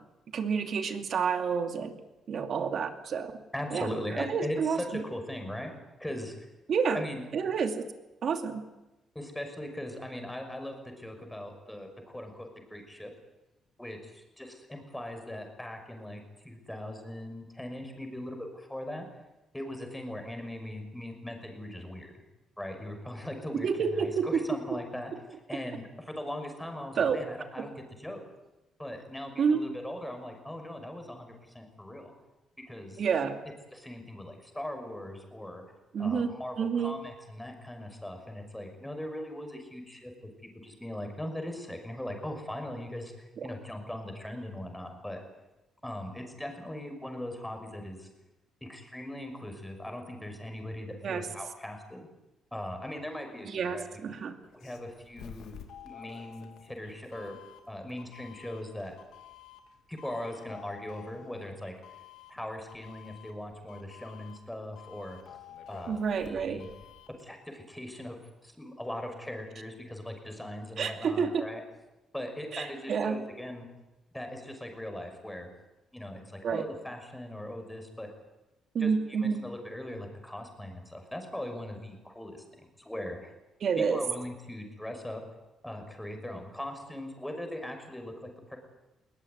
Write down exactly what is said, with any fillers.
communication styles and, you know, all that. So, yeah, Absolutely, and it's and pretty it's such a awesome. cool thing, right? Because I Yeah, mean, it is. It's awesome. especially because I mean, I I love the joke about the the quote unquote "the great ship," which just implies that back in like two thousand ten-ish, maybe a little bit before that, it was a thing where anime me me meant that you were just weird, right? You were probably like the weird kid in high school or something like that. And for the longest time, I was like, man, I So, don't, I don't get the joke. But now being a little bit mhm, older, I'm like, oh no, that was one hundred percent for real. Because yeah. it's the same thing with like Star Wars or uh, Mhm, Marvel mhm. Comics and that kind of stuff. And it's like, no, there really was a huge shift of people just being like, no, that is sick. And we're like, oh, finally, you guys, you know, jumped on the trend and whatnot. But um, it's definitely one of those hobbies that is extremely inclusive. I don't think there's anybody that feels Yes. outcasted. Uh, I mean, there might be a few, right? Yes. Like Uh-huh. we have a few main hitter sh- or uh, mainstream shows that people are always going to argue over, whether it's like power scaling if they watch more of the shonen stuff, or uh, Right, right. the objectification of some- a lot of characters because of like designs and whatnot, right? But it kind of just shows Yeah. again that it's just like real life where you know it's like, oh, Right. the fashion, or oh this, but just Mhm, you mentioned a mhm. little bit earlier like the cosplaying and stuff, that's probably one of the coolest things where It people are is. willing to dress up, uh, create their own costumes, whether they actually look like the person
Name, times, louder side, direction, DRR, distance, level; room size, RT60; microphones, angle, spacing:
voice 1, 0.3-1.9 2.3-3.3 3.7-5.0 6.7-7.0 7.3-7.8 8.2-8.6 23.6-24.4 24.7-24.8 27.0-27.2 27.6-27.7 29.4-29.6 33.0-33.4 35.9-36.3 36.6-36.9 43.4-43.5 51.0-51.3 53.4-54.4 65.9-66.6 70.8-71.5 72.5-73.2 76.4-76.7 78.7-79.4 83.6-84.0, right 6 dB, 60° right, 6 dB, 2.6 m, -29 dB
voice 2, 3.5-6.3 6.9-7.3 9.1-13.1 13.8-19.1 19.5-22.1 22.6-23.7 23.9-25.1 25.5-28.2 28.8-32.1 32.7-33.0 33.7-35.6 36.0-40.1 40.5-45.2 45.8-48.1 48.6-52.1 52.5-54.0 54.5-55.5 55.8-57.4 57.7-58.9 59.9-61.7 62.3-65.2 65.7-66.7 67.2-71.6 72.1-73.7 74.1-75.5 75.9-78.1 78.8-78.9 79.2-83.3 83.8-85.2 85.6-88.6, left 1 dB, 5° left, 4 dB, 6.0 m, -40 dB
Doorbell, 54.4-67.2, left 9 dB, 80° left, 2.6 m, -51 dB
21.0 x 18.5 x 9.5 m, 1.0 s
cardioid pair, 90°, 0 cm